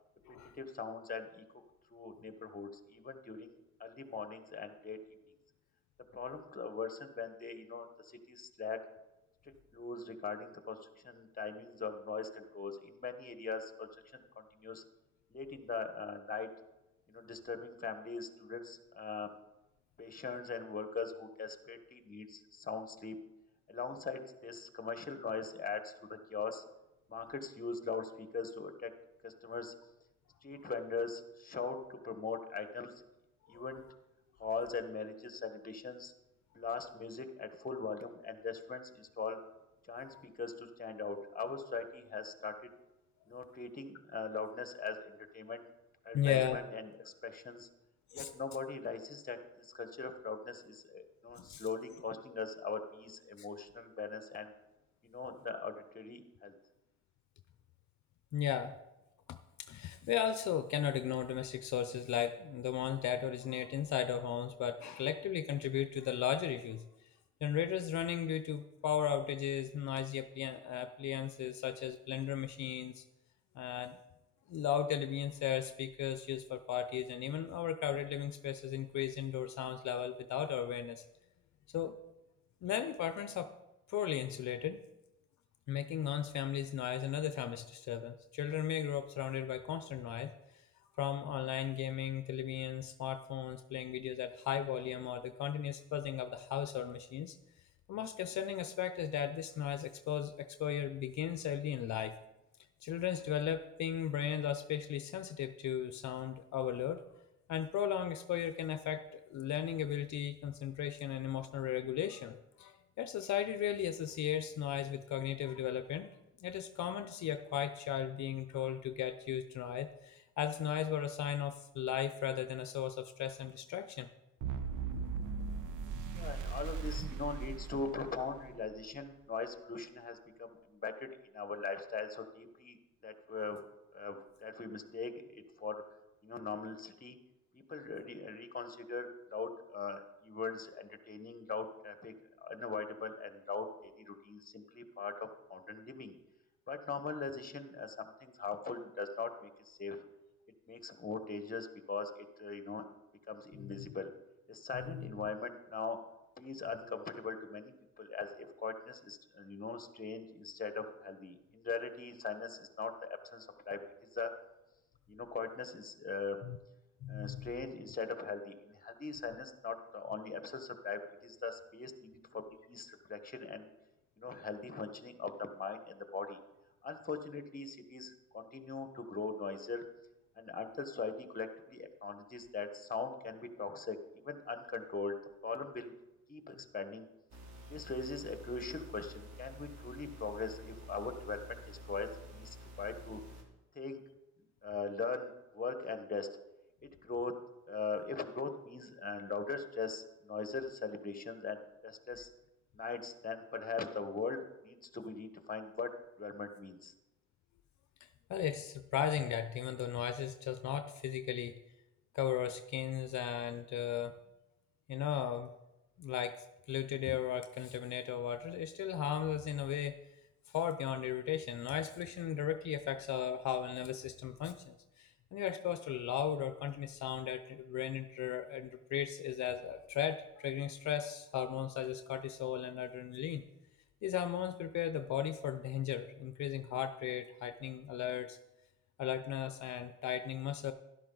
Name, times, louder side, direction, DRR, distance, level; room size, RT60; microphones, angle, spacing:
voice 1, 0.6-1.4 1.9-5.0 6.1-8.8 9.4-10.8 11.0-14.8 15.3-16.5 17.1-19.3 20.0-23.2 23.7-26.6 27.1-28.9 29.2-29.7 30.4-32.9 33.5-33.8 34.4-36.1 36.5-39.4 39.9-42.5 43.3-45.6 46.0-47.7 48.1-54.5 55.0-56.5 126.1-131.1 131.3-132.8 133.0-133.6 133.9-135.8 136.2-137.2 137.5-142.1 142.4-146.2 146.7-150.0 150.7-152.9 153.3-154.1 154.5-156.0 156.4-163.8 164.1-164.3 165.1-166.4 167.1-173.7 174.2-176.4 176.8-179.8 180.4-185.1 185.4-185.9 186.3-187.1 187.7-193.2 193.7-194.0 194.6-196.3 197.0-197.3 197.7-202.3 202.7-205.9 206.2-206.9, left 5 dB, 30° left, 8 dB, 1.3 m, -41 dB
voice 2, 46.1-46.6 48.1-48.3 51.4-51.6 53.4-53.5 58.3-58.8 59.3-59.4 59.7-66.8 67.4-73.0 73.5-74.0 74.5-81.0 81.7-81.9 82.6-83.5 83.9-84.8 85.7-90.3 91.0-97.3 97.9-102.2 102.8-107.0 107.5-116.1 116.4-124.1 153.6-153.9 154.7-155.3 166.4-166.6 167.0-167.5 208.0-211.5 212.1-214.1 214.9-215.5 216.0-220.0 220.5-233.4 234.0-238.4 239.0-240.7, left 10 dB, 70° left, 10 dB, 0.6 m, -36 dB
sound 1, 124.4-128.5, right 5 dB, 80° right, 1.0 m, -38 dB
sound 2, 187.3-193.4, left 1 dB, 65° right, 2.6 m, -51 dB
12.0 x 11.5 x 3.9 m, 0.95 s
cardioid pair, 90°, 30 cm